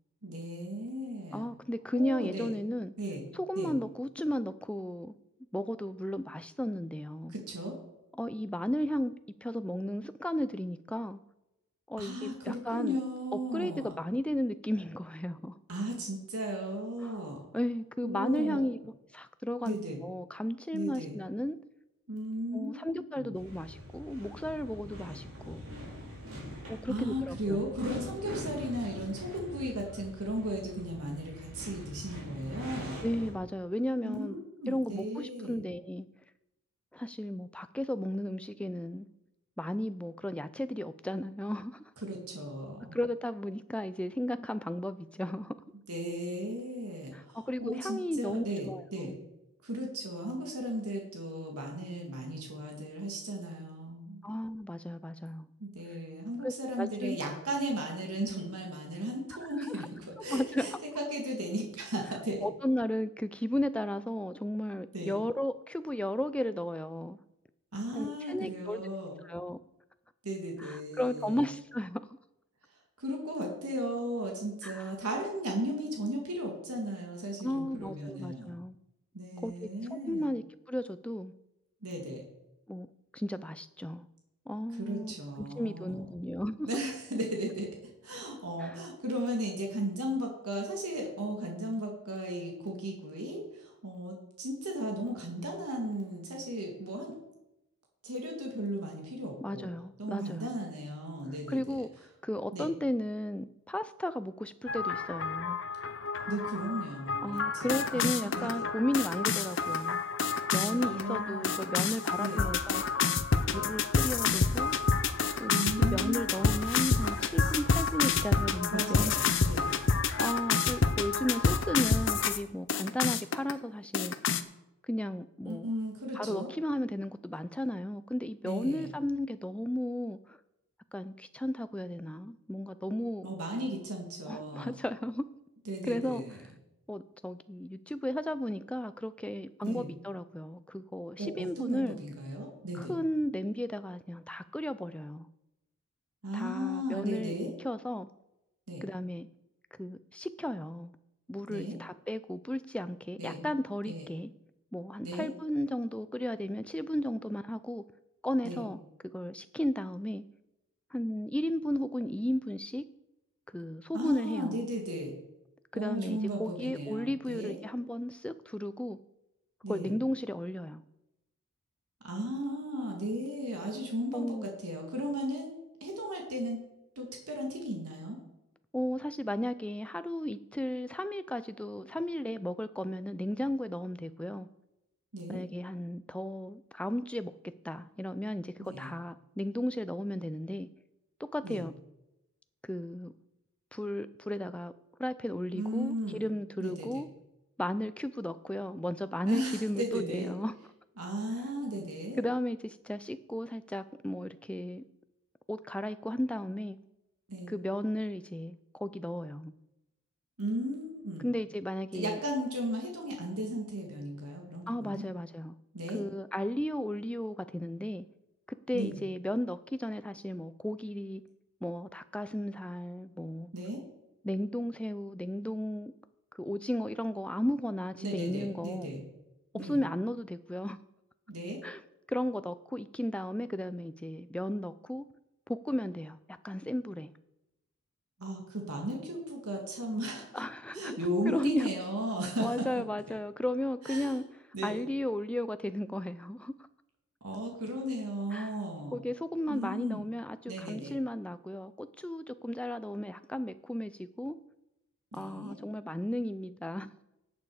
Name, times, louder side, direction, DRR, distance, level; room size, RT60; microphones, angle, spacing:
voice 1, 0.2-1.5 1.9-2.5 3.0-3.3 3.6-3.7 7.3-7.8 12.0-13.9 15.7-17.4 18.0-18.6 19.6-20.0 20.7-21.2 22.1-23.4 26.9-33.0 34.0-35.6 42.0-43.0 45.9-49.2 49.6-54.2 55.6-62.4 64.9-65.1 67.7-69.2 70.2-71.4 73.0-78.5 79.1-80.3 81.8-82.3 84.8-86.1 86.6-87.7 88.0-97.2 98.0-99.7 100.0-101.8 102.5-102.7 106.3-108.1 108.3-108.6 110.5-111.5 112.2-112.4 113.5-113.7 115.5-116.4 118.7-119.7 125.4-126.5 128.4-128.9 133.2-134.7 135.7-136.4 139.6-139.9 141.2-142.9 146.2-147.5 148.7-148.8 151.5-151.8 153.2-153.5 153.9-154.1 155.0-155.3 158.4-158.7 163.9-165.1 165.7-167.6 169.6-169.9 172.0-175.5 175.8-176.6 177.0-178.2 185.1-185.4 188.6-188.9 191.4-191.6 195.5-196.2 196.6-197.0 199.3-200.3 201.0-202.2 207.3-207.5 210.4-211.3 211.9-215.1 215.7-216.0 218.7-219.0 223.5-223.8 228.0-229.1 229.5-229.8 231.3-231.6 238.2-240.2 240.7-242.7 243.8-244.2 244.5-244.8 247.2-249.0 249.5-250.0 250.5-250.9 255.1-255.6, equal, 90° right, 1 dB, 2.2 m, -36 dB
voice 2, 1.3-2.9 3.3-5.1 5.5-7.3 8.1-9.1 9.4-11.2 11.9-13.0 13.3-15.6 17.0-17.1 17.5-18.8 19.1-19.8 20.0-21.6 22.5-25.6 26.7-27.6 33.0-34.4 34.7-36.1 36.9-39.1 39.6-41.8 42.9-45.6 47.1-49.2 54.2-55.5 56.4-56.5 56.8-57.2 59.7-59.8 60.3-60.8 62.4-67.2 67.9-68.8 69.2-69.6 70.6-72.2 74.6-74.8 77.4-78.8 79.4-81.3 82.7-84.1 84.5-86.7 88.6-88.8 99.4-100.5 101.5-105.6 107.2-110.0 110.5-112.8 113.5-114.8 115.4-115.5 115.8-119.1 119.7-119.9 120.2-124.1 124.9-125.8 126.1-130.4 130.9-133.3 134.3-135.2 135.9-136.2 136.9-142.0 142.8-145.3 146.3-147.3 147.6-148.1 148.8-149.3 149.8-150.9 151.3-154.3 154.7-157.8 158.2-158.8 159.1-160.2 160.9-162.8 163.5-164.7 165.7-169.0 169.7-170.8 174.1-174.5 178.7-184.5 185.3-187.3 187.6-190.7 191.2-191.7 192.7-193.1 193.7-194.7 195.0-197.1 197.6-200.5 202.2-204.8 205.5-206.8 207.5-209.5 211.2-212.2 214.7-215.6 215.9-218.0 218.5-221.2 221.6-223.5 224.2-225.9 226.3-228.9 229.5-230.8 231.6-231.8 232.1-235.1 235.5-237.1 240.3-241.0 241.3-241.7 242.4-244.2 244.6-246.5 248.3-248.5 248.9-254.4 255.1-256.9, left 1 dB, 5° left, 12 dB, 0.4 m, -34 dB
sound 1, 23.3-33.3, equal, 75° right, 5.8 m, -43 dB
sound 2, 104.7-122.4 122.7-123.5 123.9-124.4, left 5 dB, 55° left, 0.7 m, -29 dB
15.0 x 8.6 x 4.9 m, 0.91 s
head